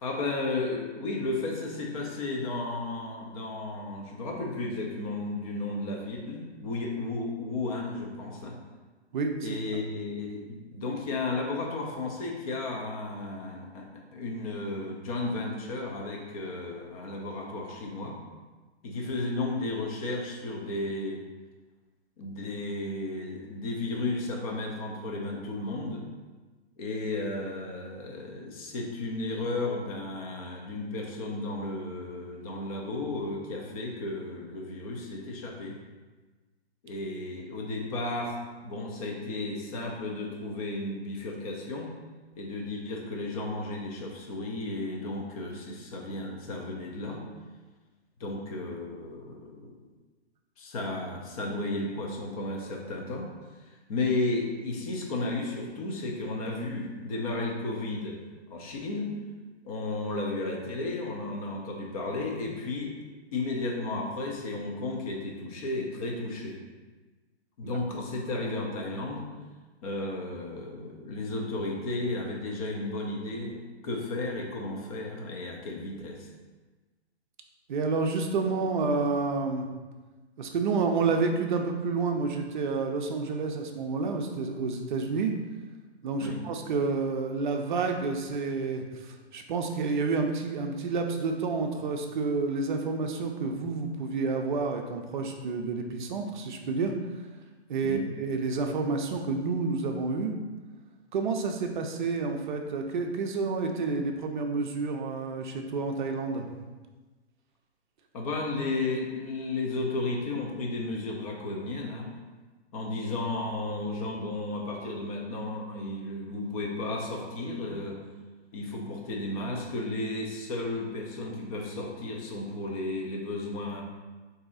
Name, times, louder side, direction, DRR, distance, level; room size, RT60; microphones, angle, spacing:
voice 1, 0.0-8.6 9.4-18.2 18.8-21.2 22.2-26.0 26.8-35.8 36.8-41.9 42.4-47.2 48.2-49.7 50.6-53.3 53.9-58.2 58.5-59.1 59.6-62.9 63.3-66.6 67.6-69.3 69.8-76.3 86.2-86.4 97.8-98.1 108.1-112.1 112.7-118.0 118.5-123.8, left 2 dB, 35° left, 0 dB, 0.7 m, -33 dB
voice 2, 9.1-9.5 67.6-67.7 77.7-79.7 80.4-85.3 86.0-96.9 97.7-100.3 101.1-106.5, right 4 dB, 45° right, 4 dB, 0.5 m, -29 dB
3.8 x 2.7 x 3.7 m, 1.3 s
figure-of-eight pair, 130°, 33 cm